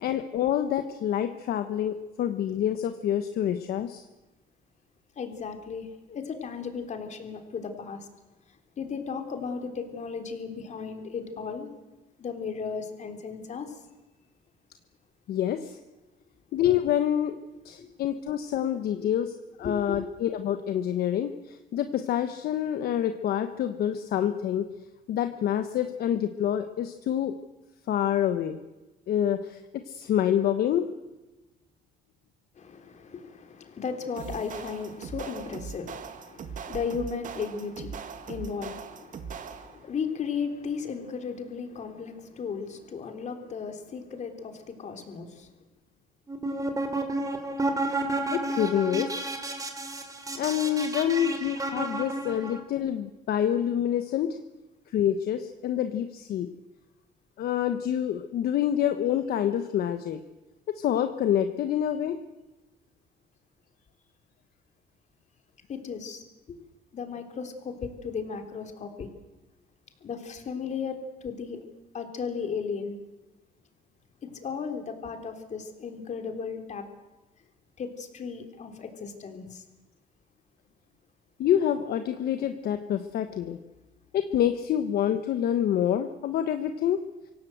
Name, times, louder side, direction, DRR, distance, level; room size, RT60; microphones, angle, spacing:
voice 1, 0.0-4.0 15.3-15.8 16.5-17.4 17.6-24.7 25.1-27.4 27.9-28.6 29.1-30.9 48.3-49.2 50.4-54.4 54.9-56.5 57.4-60.2 60.7-62.2 81.4-83.6 84.1-87.0, left 10 dB, 65° left, 8 dB, 1.3 m, -27 dB
voice 2, 5.2-8.1 8.8-11.7 12.2-13.8 17.8-17.9 18.9-19.1 19.6-20.0 32.5-45.5 49.5-49.6 65.7-66.6 66.9-69.1 70.0-71.6 71.9-73.0 74.2-76.9 77.8-79.6, left 5 dB, 45° left, 5 dB, 3.7 m, -35 dB
sound 1, 34.2-39.9, right 7 dB, 50° right, 1.8 m, -40 dB
sound 2, 46.3-52.6, right 2 dB, 20° right, 3.2 m, -31 dB
25.5 x 17.0 x 8.0 m, 1.1 s
cardioid pair, 110°, 17 cm